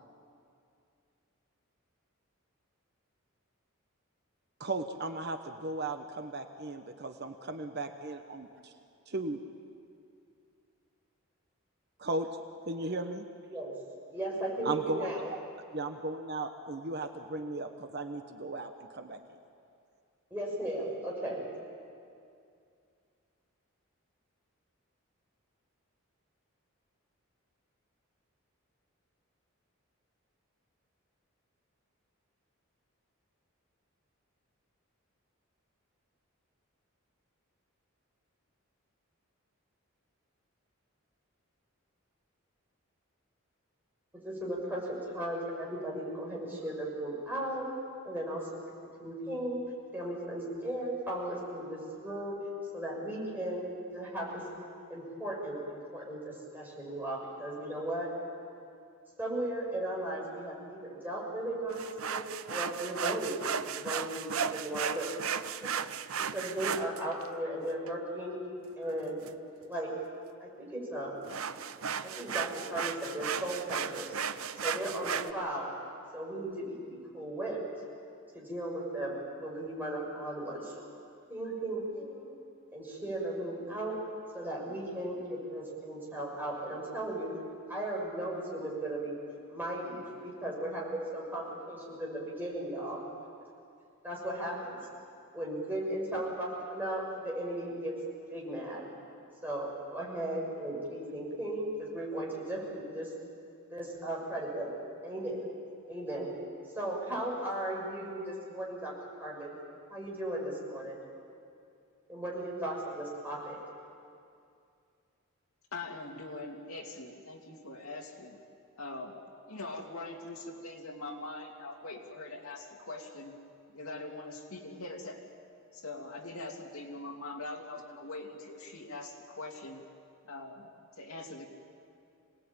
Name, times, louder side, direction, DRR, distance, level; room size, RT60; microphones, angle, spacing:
voice 1, 4.6-8.7 9.1-9.4 12.0-12.3 12.7-13.2 14.6-15.1 15.7-19.2, right 2 dB, 50° right, 6 dB, 1.1 m, -36 dB
voice 2, 14.1-15.3 20.3-21.4 44.1-47.7 48.0-49.6 49.9-52.4 52.7-53.6 53.9-54.4 54.9-58.1 59.2-61.8 62.1-65.2 66.3-68.3 68.8-69.2 69.6-69.9 70.4-71.2 72.0-74.2 74.6-75.7 76.1-77.6 78.3-80.9 81.3-82.3 82.7-84.0 84.3-87.3 87.7-89.2 89.5-93.0 94.0-94.7 95.3-97.9 98.3-98.9 99.4-103.1 103.7-104.7 105.0-105.4 105.9-106.3 106.8-108.9 109.2-109.6 109.9-111.0 112.1-113.6, right 1 dB, 10° right, -4 dB, 6.5 m, -36 dB
sound 1, 61.7-67.3 67.9-68.0 69.0-69.3 71.3-75.3, right 7 dB, 75° right, 0.7 m, -35 dB
voice 3, 115.7-118.4 118.8-119.1 119.5-123.4 123.7-125.2 125.7-129.8 130.2-130.7 131.0-131.5, left 2 dB, 80° left, 2 dB, 2.7 m, -42 dB
26.5 x 19.0 x 8.9 m, 2.4 s
head